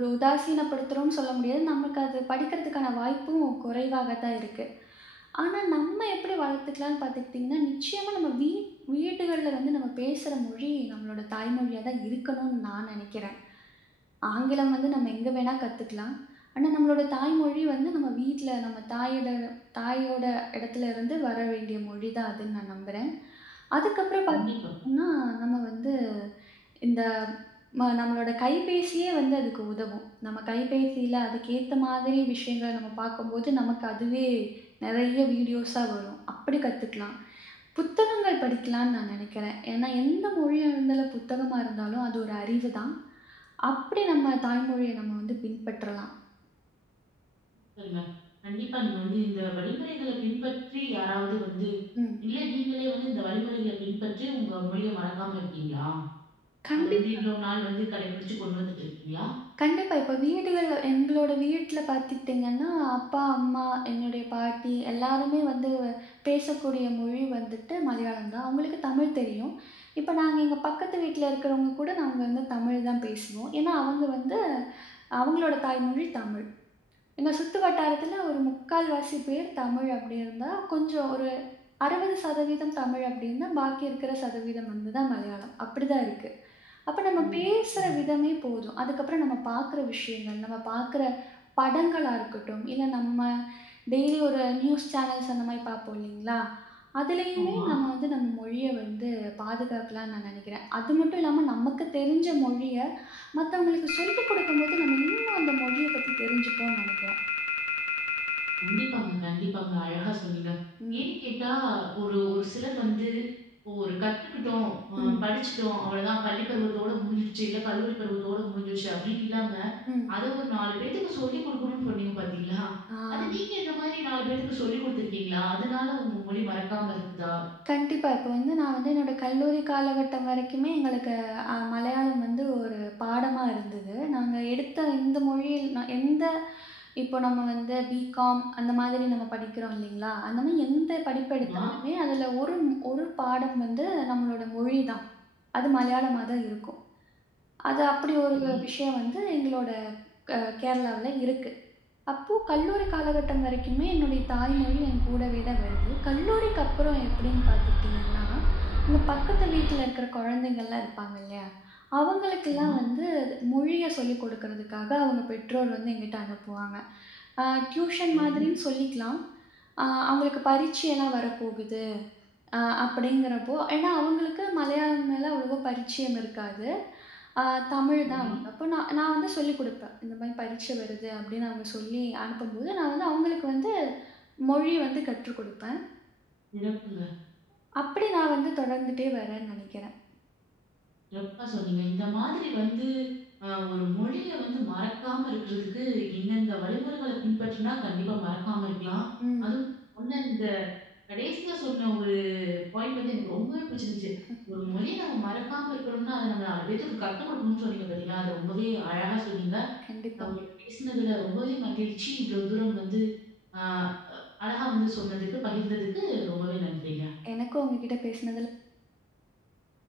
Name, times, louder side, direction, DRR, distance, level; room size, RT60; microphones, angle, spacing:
voice 1, 0.0-8.6 8.9-13.3 14.2-16.2 16.6-24.4 24.8-26.3 26.8-27.3 27.7-34.5 34.8-36.2 36.5-42.9 43.3-46.1 52.0-52.2 56.6-57.0 59.6-76.4 77.2-81.4 81.8-86.3 86.6-107.1 110.8-111.1 115.0-115.2 119.9-120.1 122.9-123.4 127.7-145.0 145.5-146.6 147.6-149.9 150.3-151.5 152.1-169.2 169.8-172.1 172.5-179.7 180.0-183.9 184.4-185.8 187.7-189.9 199.2-199.5 209.9-210.1 217.2-218.5, right 1 dB, 5° right, -1 dB, 0.4 m, -29 dB
voice 2, 48.4-51.8 52.2-56.0 56.8-59.3 87.2-87.4 87.8-87.9 97.4-97.8 108.6-110.5 110.9-113.3 113.6-119.7 120.1-122.7 123.1-127.4 141.4-141.7 148.4-148.6 162.5-162.8 168.1-168.5 178.1-178.4 186.5-187.1 191.1-193.1 193.4-199.0 199.4-199.6 199.9-200.7 201.1-204.1 204.5-209.7 210.2-213.1 213.5-217.1, equal, 75° right, -9 dB, 1.6 m, -31 dB
sound 1, 103.9-108.8, left 6 dB, 80° left, 0.5 m, -29 dB
Bird, 152.5-159.8, equal, 40° right, 1.2 m, -26 dB
4.9 x 4.0 x 2.3 m, 0.75 s
head